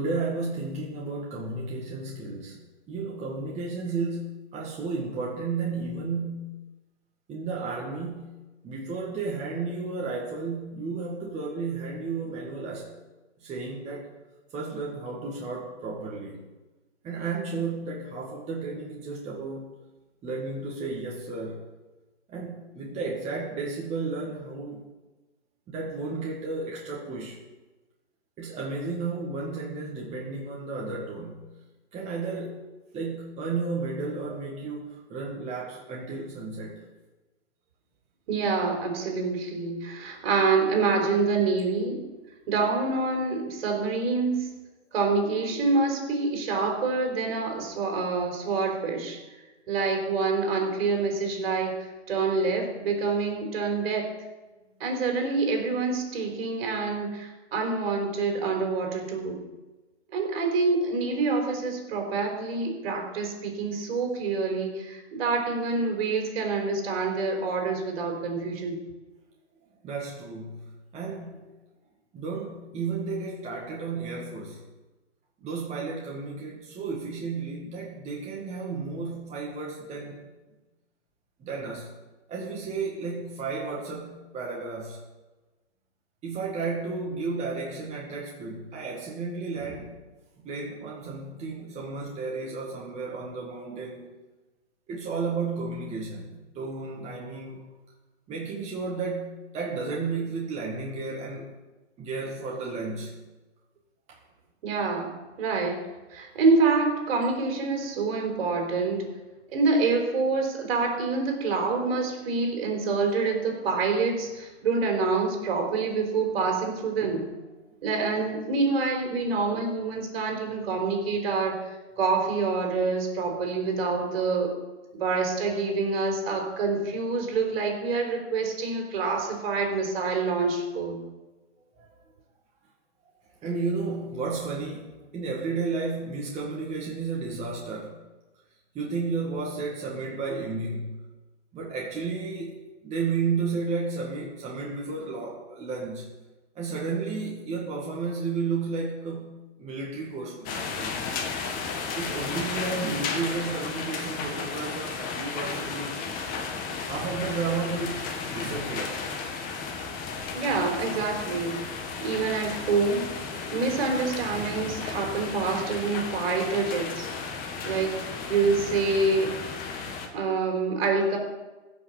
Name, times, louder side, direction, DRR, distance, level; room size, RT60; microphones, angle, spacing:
voice 1, 0.0-2.6 2.9-6.5 7.3-8.3 8.6-12.9 13.4-14.1 14.5-16.4 17.0-19.6 20.2-21.6 22.3-24.8 25.7-27.4 28.4-31.4 31.9-32.6 32.9-36.8 69.8-70.6 70.9-71.4 72.1-74.6 75.4-80.2 81.4-81.9 82.3-85.0 86.2-89.9 90.4-94.1 94.9-97.6 98.3-101.5 102.0-103.2 104.1-104.2 117.0-117.2 131.8-131.9 133.4-137.9 138.7-141.0 141.5-142.5 142.8-146.1 146.6-149.3 149.6-151.0 151.9-156.0 156.9-158.0 158.3-159.0, right 4 dB, 20° right, -3 dB, 2.0 m, -32 dB
voice 2, 38.3-42.0 42.5-44.5 44.9-49.2 49.7-51.7 52.1-54.1 54.8-59.4 60.1-68.8 104.6-105.1 105.4-105.7 106.1-109.0 109.5-117.2 117.8-121.5 122.0-124.5 124.9-131.0 160.3-161.5 162.0-163.1 163.5-167.1 167.6-167.9 168.3-169.3 170.1-171.2, right 4 dB, 55° right, 2 dB, 4.1 m, -26 dB
sound 1, 150.4-170.1, left 5 dB, 25° left, 1.7 m, -34 dB
15.5 x 6.1 x 7.2 m, 1.2 s
hypercardioid pair, 135°, 36 cm